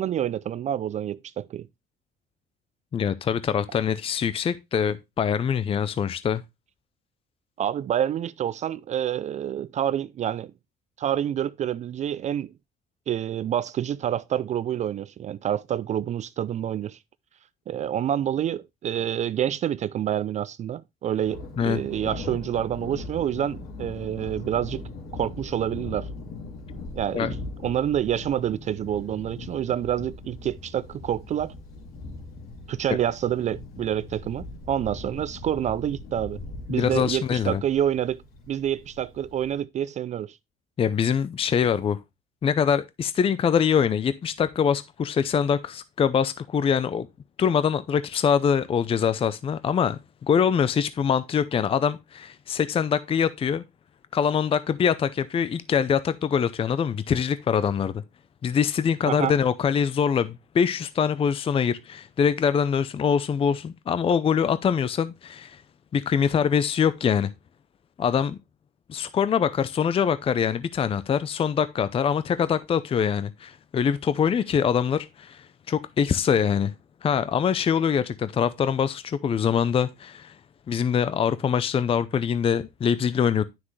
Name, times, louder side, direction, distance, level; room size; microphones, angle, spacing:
voice 1, 0.0-1.7 7.6-10.5 11.0-12.5 13.1-17.0 17.7-24.8 25.1-26.1 27.0-27.4 27.6-31.5 32.7-36.4 36.7-38.2 38.5-40.4 59.0-59.3, right 10 dB, 45° right, 0.4 m, -27 dB
voice 2, 2.9-6.4 21.6-21.8 27.1-27.3 36.7-37.6 40.8-42.0 42.4-47.1 47.4-53.6 54.1-58.0 58.4-65.6 65.9-67.3 68.0-68.4 68.9-76.7 77.0-80.4 80.7-83.4, left 7 dB, 35° left, 0.5 m, -24 dB
Thunder, 21.2-39.6, left 2 dB, 65° left, 2.6 m, -40 dB
9.7 x 6.0 x 3.1 m
cardioid pair, 110°, 17 cm